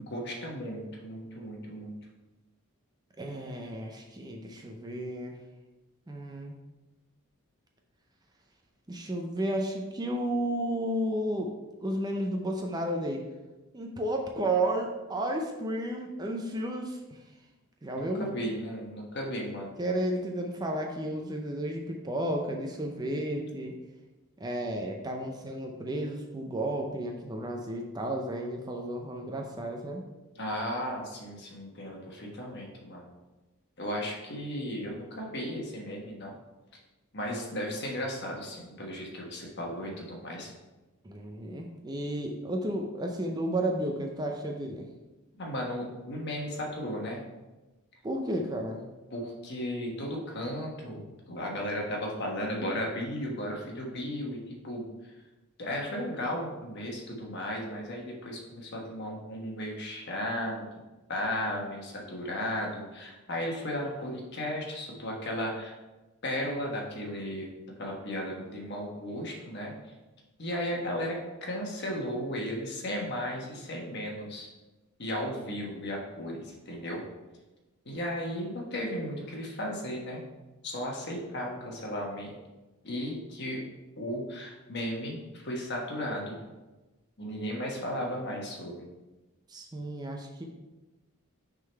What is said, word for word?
Gosta muito, muito, muito, muito. É, acho que, deixa eu ver. Hum, deixa eu ver, acho que o, os memes do Bolsonaro daí. Um popcorn, ice cream and juice. Já Nunca viu? vi, né? Nunca vi, mano. Que era ele tentando falar que os vendedores de pipoca, de sorvete, estavam sendo presos por golpe aqui no Brasil e tal. Aí ele falou de uma forma engraçada, sabe? Ah, sim, sim, entendo perfeitamente, mano. Eu acho que eu nunca vi esse meme, não. Mas deve ser engraçado, sim, pelo jeito que você falou e tudo mais. Uhum. E outro, assim, do Bora Bill, o que tu acha dele? Ah, mano, um meme saturou, né? Por quê, cara? Porque em todo canto a galera tava falando, bora Bill, bora filho Bill, e tipo, é, foi legal no começo e tudo mais, mas aí depois começou a tomar um rumo meio chato, pá, meio saturado. Aí eu fui lá no podcast, soltou aquela pérola daquele, daquela piada de mau gosto, né? E aí a galera cancelou ele sem mais e sem menos. E ao vivo e a cores, entendeu? E aí não teve muito o que ele fazer, né? Só aceitar o cancelamento e que o meme foi saturado. E ninguém mais falava mais sobre. Sim, acho que.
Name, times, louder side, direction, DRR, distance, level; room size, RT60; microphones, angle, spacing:
voice 1, 0.1-1.9 18.2-19.7 30.3-33.1 33.8-36.4 37.1-40.5 45.4-47.2 48.4-48.5 49.1-51.0 51.3-54.4 54.6-54.8 55.6-60.6 61.1-65.7 66.2-67.5 67.8-69.7 70.4-74.5 75.0-77.0 77.8-80.2 80.6-82.3 82.8-83.6 84.0-86.4 87.2-88.9, equal, 50° left, -1 dB, 1.3 m, -35 dB
voice 2, 3.2-5.4 6.1-6.5 8.9-11.5 11.8-13.2 13.7-17.2 17.8-18.3 19.8-23.7 24.4-30.0 41.0-44.9 48.0-48.8 89.5-90.4, right 1 dB, 20° right, 2 dB, 0.5 m, -32 dB
6.1 x 3.8 x 4.4 m, 1.1 s
head